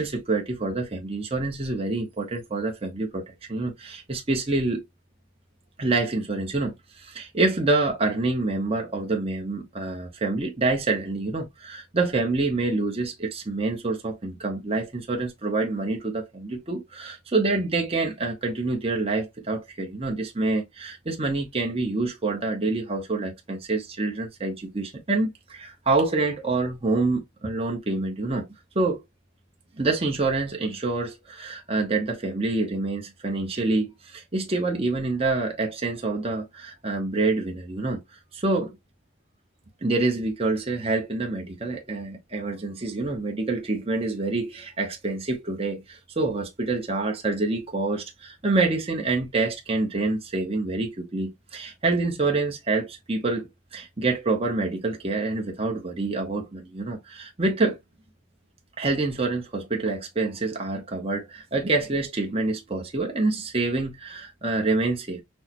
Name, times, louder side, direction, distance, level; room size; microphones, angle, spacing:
voice 1, 0.0-4.8 5.8-28.5 28.7-29.0 29.8-38.0 38.3-38.8 39.8-57.8 58.8-65.2, right 3 dB, 30° right, 0.8 m, -27 dB
6.2 x 2.1 x 2.9 m
head